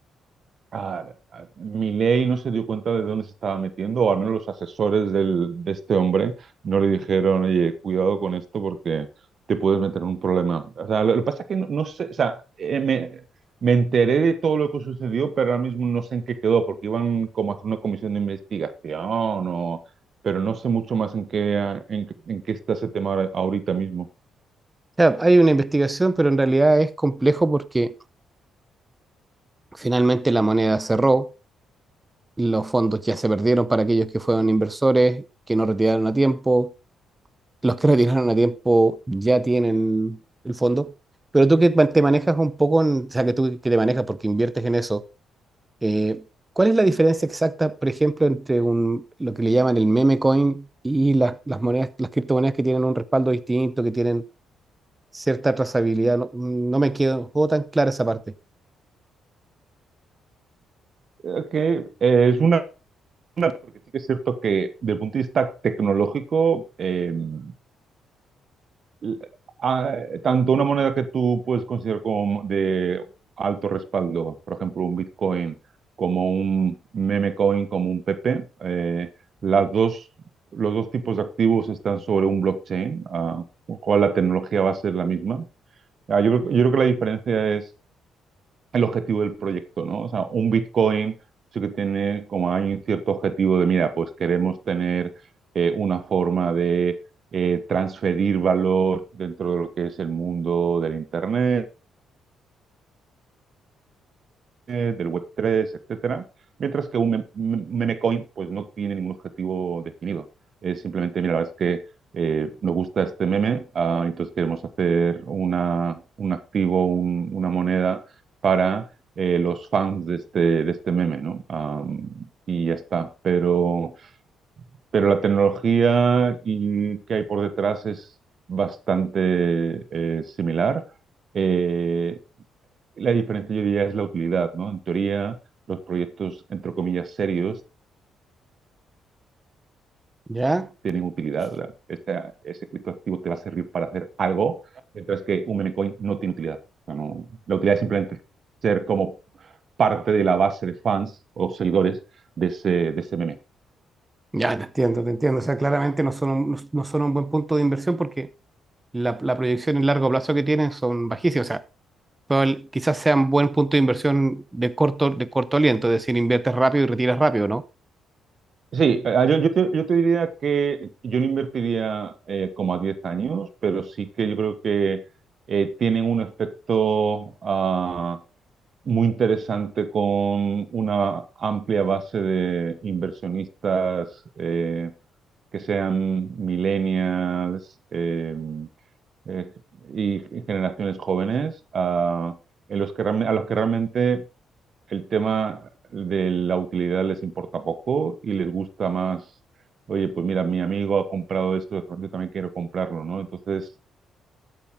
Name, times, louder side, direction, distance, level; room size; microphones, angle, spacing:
voice 1, 0.7-6.3 6.6-9.1 9.5-13.2 13.6-19.8 20.2-24.1 61.2-62.6 63.4-63.5 63.9-67.5 69.0-69.3 69.6-73.0 73.4-75.5 76.0-79.1 79.4-80.0 80.5-85.5 86.1-87.6 88.7-91.1 91.5-95.1 95.5-96.9 97.3-101.7 104.7-106.2 106.6-110.2 110.6-111.8 112.1-118.0 118.4-118.8 119.2-123.9 124.9-128.0 128.5-130.8 131.3-132.2 133.0-135.4 135.7-137.6 140.8-144.6 144.9-146.6 146.9-148.2 148.6-149.1 149.8-152.0 152.4-153.4 168.7-175.0 175.5-178.2 178.9-184.1 184.4-184.9 185.5-187.6 187.9-188.7 189.3-189.5 189.8-192.3 192.7-194.2 194.9-199.2 199.9-203.8, right 6 dB, 50° right, 1.1 m, -24 dB
voice 2, 25.0-27.9 29.8-31.3 32.4-36.7 37.6-40.2 40.4-40.9 41.3-45.0 45.8-46.2 46.6-54.2 55.1-58.2 140.3-140.7 154.3-158.3 158.9-161.6 162.3-167.6, right 2 dB, 15° right, 0.7 m, -21 dB
13.0 x 9.1 x 3.7 m
cardioid pair, 90°, 0 cm